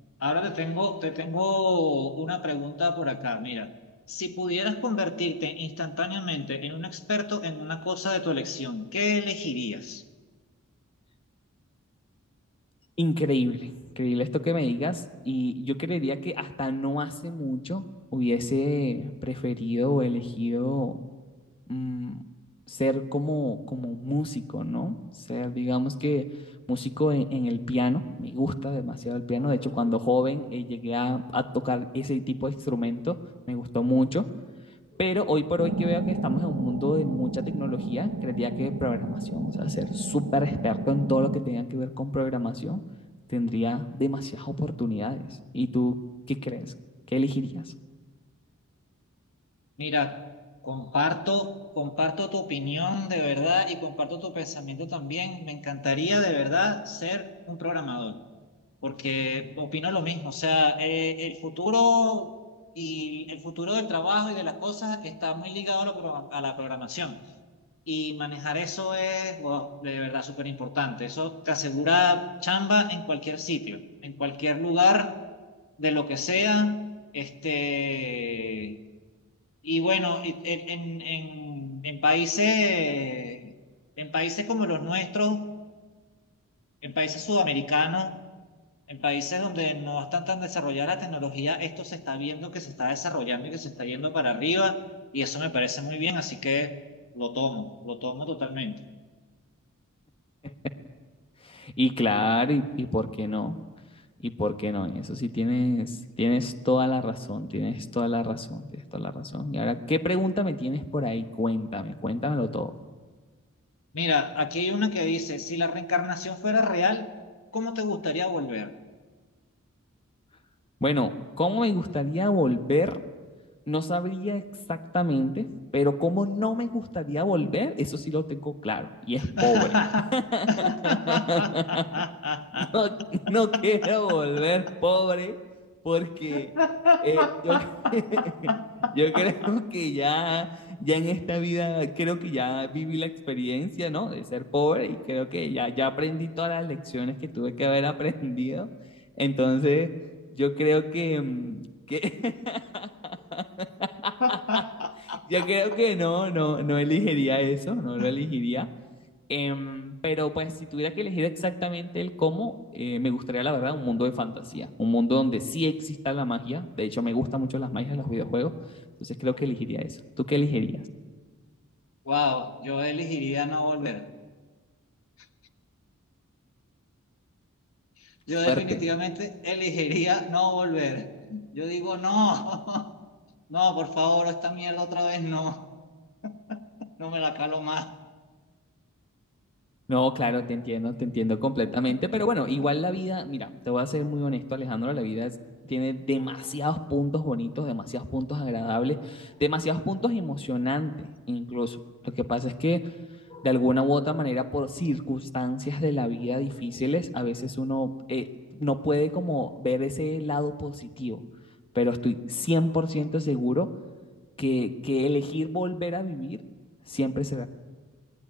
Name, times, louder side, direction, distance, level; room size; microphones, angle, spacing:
voice 1, 0.2-3.7 4.1-10.0 49.8-50.2 50.6-58.2 58.8-62.3 62.8-67.2 67.9-75.2 75.8-76.8 77.1-78.8 79.6-83.5 84.0-85.5 86.8-88.1 88.9-94.8 95.1-96.8 97.1-98.8 113.9-117.1 117.5-118.7 129.4-130.1 130.5-132.7 133.3-133.7 134.1-134.2 136.3-139.3 154.2-155.5 158.0-158.1 172.0-174.1 178.3-182.9 183.5-185.7 186.2-188.0 191.9-192.2, left 3 dB, 70° left, 1.6 m, -27 dB
voice 2, 13.0-13.7 14.0-17.8 18.1-21.0 21.7-22.2 22.7-25.0 25.3-26.3 26.7-33.2 33.5-34.3 35.0-42.8 43.3-45.2 45.5-46.0 46.3-46.7 47.1-47.6 100.4-100.5 101.4-103.6 104.2-112.7 120.8-123.0 123.7-129.7 130.1-131.8 132.5-135.4 135.8-136.5 137.0-137.6 137.9-138.2 139.0-148.7 149.2-149.9 150.3-154.6 155.3-158.7 159.3-168.5 169.0-170.8 178.4-178.8 189.9-195.3 195.6-201.8 202.0-202.8 203.3-208.3 208.5-211.2 211.7-213.7 214.4-216.4 216.9-217.5, left 1 dB, 25° left, 1.3 m, -27 dB
sound 1, 35.6-41.4, right 3 dB, 85° right, 1.0 m, -31 dB
27.5 x 20.0 x 9.9 m
head